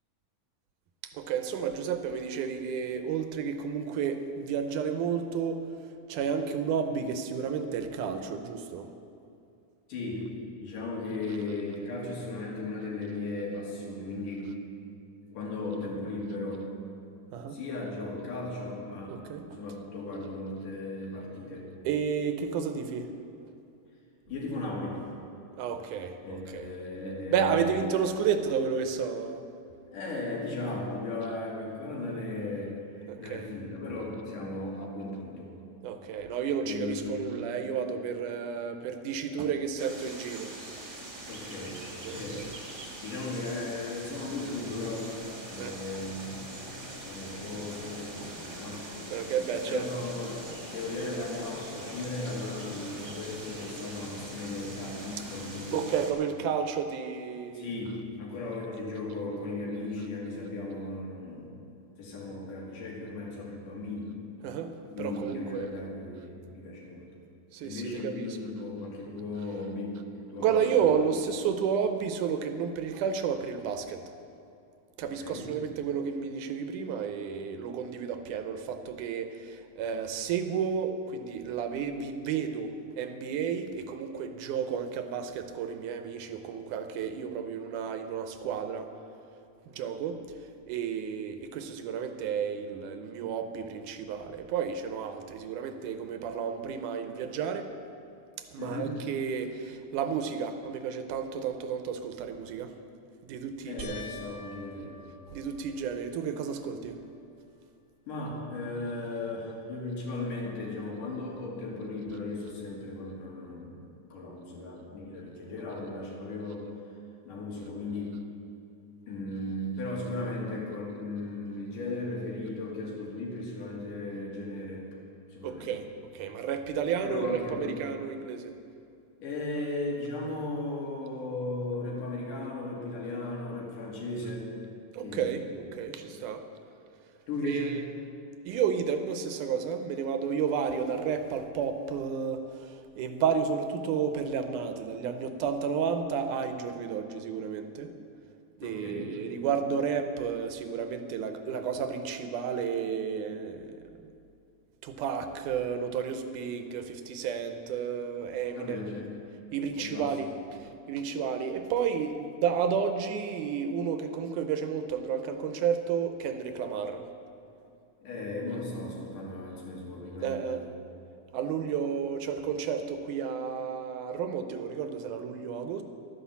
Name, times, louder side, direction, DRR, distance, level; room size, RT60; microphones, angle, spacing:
voice 1, 1.1-5.6 6.1-8.9 17.3-17.6 19.1-19.6 21.8-23.2 25.6-26.6 27.3-29.4 33.1-33.5 35.8-40.5 41.1-41.2 42.0-42.5 45.6-45.7 49.1-49.9 55.7-57.7 64.4-64.7 65.0-65.7 67.5-68.3 70.4-74.0 75.0-88.9 89.7-90.2 90.7-97.7 98.5-102.8 103.2-103.9 105.3-107.1 125.4-125.9 126.1-128.5 134.9-136.4 137.4-137.8 138.5-147.9 148.6-153.7 154.8-158.8 159.5-167.0 170.2-170.7 171.3-175.8, right 7 dB, 80° right, 8 dB, 2.2 m, -31 dB
voice 2, 9.9-10.3 10.6-14.5 15.3-16.6 17.5-19.2 19.5-21.6 24.3-25.0 26.2-28.0 29.9-35.5 36.7-37.4 41.3-41.8 42.1-42.5 43.0-45.1 45.4-46.3 47.1-48.9 49.7-55.9 57.5-61.6 62.0-64.1 64.9-67.0 67.6-70.9 75.0-75.5 98.6-99.0 103.7-104.9 108.1-113.8 114.1-116.6 117.3-118.2 119.1-124.9 125.3-125.7 127.0-127.8 129.2-134.5 135.0-135.4 135.8-136.0 137.3-137.8 148.6-149.1 158.6-159.1 159.8-160.1 168.0-170.7, left 2 dB, 80° left, -2 dB, 3.8 m, -36 dB
sound 1, 39.8-56.1, right 2 dB, 30° right, 1.5 m, -44 dB
Storm Winds, 44.1-56.1, left 2 dB, 60° left, 1.3 m, -47 dB
sound 2, 103.8-106.4 107.0-107.6 107.9-108.0 111.2-111.3, left 3 dB, 30° left, 0.8 m, -47 dB
11.5 x 10.0 x 7.2 m, 2.6 s
omnidirectional pair, 3.7 m